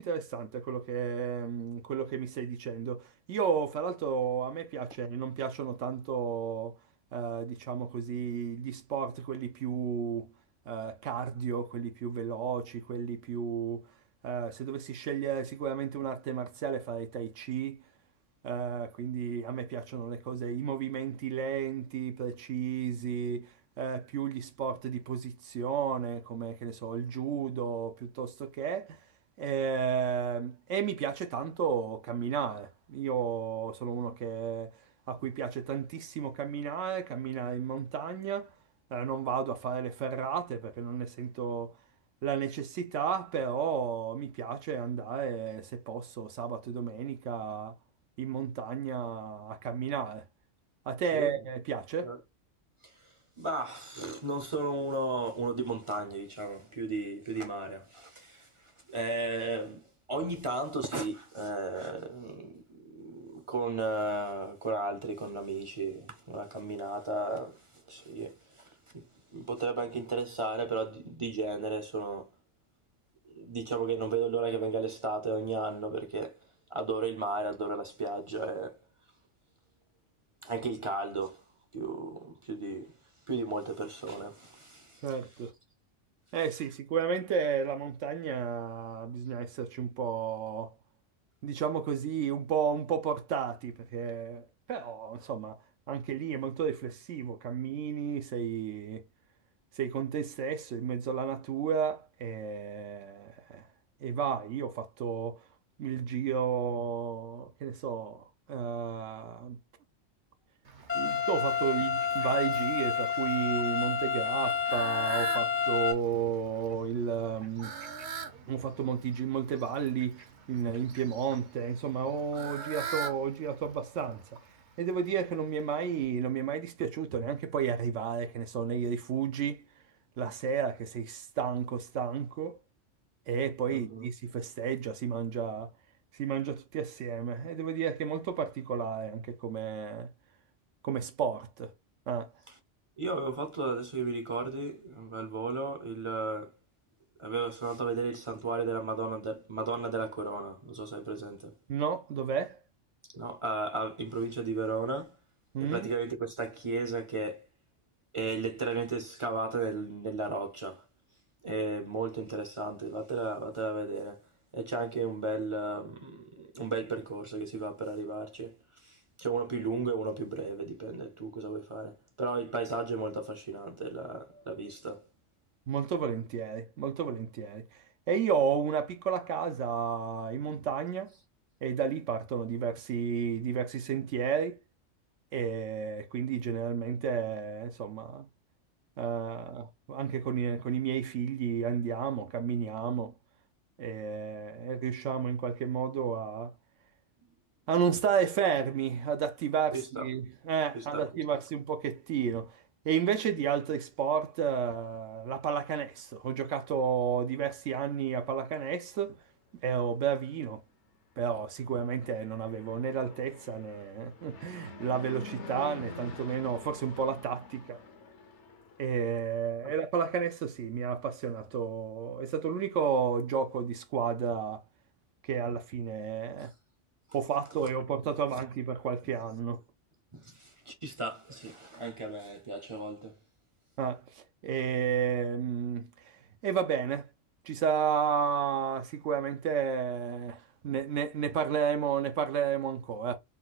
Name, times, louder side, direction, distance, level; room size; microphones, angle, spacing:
voice 1, 0.0-6.8 7.1-10.3 10.7-13.8 14.2-17.8 18.4-29.0 29.4-34.7 35.1-38.5 38.9-41.7 42.2-47.7 48.2-50.2 50.9-52.1 85.0-85.5 86.3-90.7 91.4-95.5 95.9-99.0 99.7-103.7 104.0-105.4 105.8-109.6 110.9-117.7 118.5-124.2 124.8-129.6 130.2-132.6 133.3-135.7 136.1-140.1 140.8-141.7 142.1-142.3 151.7-152.6 155.5-155.9 175.7-181.1 181.6-184.6 185.3-188.3 189.0-193.1 193.8-196.5 197.7-209.2 209.6-210.6 211.2-217.8 218.8-224.6 225.3-226.5 227.1-229.6 233.8-236.2 236.4-237.1 237.4-243.1, right 7 dB, 85° right, 1.0 m, -32 dB
voice 2, 53.4-69.1 69.3-72.3 73.2-76.4 76.7-78.8 80.4-81.4 81.7-82.9 83.3-85.2 133.7-134.1 143.0-146.5 147.2-151.5 153.1-155.2 155.6-157.4 158.1-160.8 161.4-164.2 164.5-168.5 168.8-175.1 199.7-200.0 200.7-201.1 219.6-219.7 226.4-226.5 230.1-233.1, right 3 dB, 35° right, 0.5 m, -34 dB
Fowl, 110.6-126.0, right 6 dB, 70° right, 1.1 m, -44 dB
sound 1, 110.9-115.9, left 7 dB, 15° left, 0.5 m, -29 dB
Fixed-wing aircraft airplane, 211.7-219.1, left 4 dB, 70° left, 1.1 m, -47 dB
4.1 x 2.3 x 3.8 m
omnidirectional pair, 1.2 m